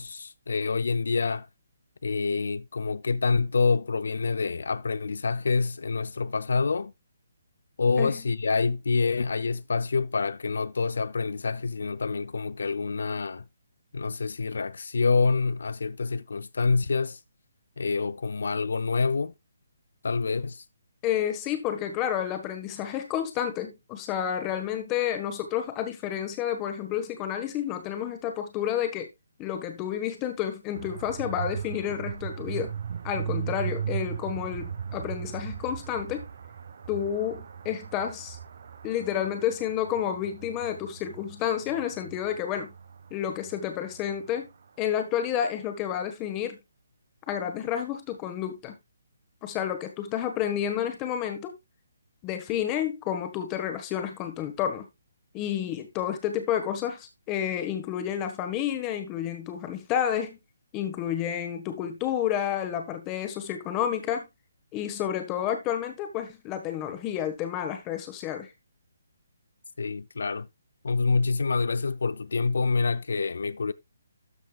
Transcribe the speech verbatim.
eh, hoy en día, eh, como qué tanto proviene de aprendizajes en nuestro pasado o Eh, si hay pie, hay espacio para que no todo sea aprendizaje, sino también como que alguna, no sé si reacción a ciertas circunstancias eh, o como algo nuevo, tal vez. Eh, sí, porque claro, el aprendizaje es constante. O sea, realmente nosotros, a diferencia de, por ejemplo, el psicoanálisis, no tenemos esta postura de que lo que tú viviste en tu, inf- en tu infancia va a definir el resto de tu vida. Al contrario, el, como el aprendizaje es constante, tú estás literalmente siendo como víctima de tus circunstancias en el sentido de que, bueno, lo que se te presente en la actualidad es lo que va a definir a grandes rasgos tu conducta. O sea, lo que tú estás aprendiendo en este momento define cómo tú te relacionas con tu entorno. Y todo este tipo de cosas eh, incluyen la familia, incluyen tus amistades, incluyen tu cultura, la parte socioeconómica y sobre todo actualmente, pues la tecnología, el tema de las redes sociales. Sí, claro. Bueno, pues muchísimas gracias por tu tiempo. Mira que mi curiosidad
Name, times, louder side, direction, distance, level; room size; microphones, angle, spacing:
voice 1, 0.0-1.5 2.0-6.9 7.8-13.4 13.9-17.2 17.8-19.3 20.0-20.6 69.8-70.5 70.8-73.7, left 4 dB, 75° left, 0.5 m, -27 dB
voice 2, 21.0-29.1 29.4-32.7 33.0-36.3 36.9-38.4 38.8-42.7 43.1-44.5 44.8-46.6 47.3-48.8 49.4-51.5 52.2-54.9 55.3-60.4 60.7-64.3 64.7-68.5, left 10 dB, 15° left, 1.4 m, -30 dB
sound 1, 30.7-44.6, right 8 dB, 50° right, 1.2 m, -37 dB
13.0 x 5.9 x 2.4 m
hypercardioid pair, 170°, 0 cm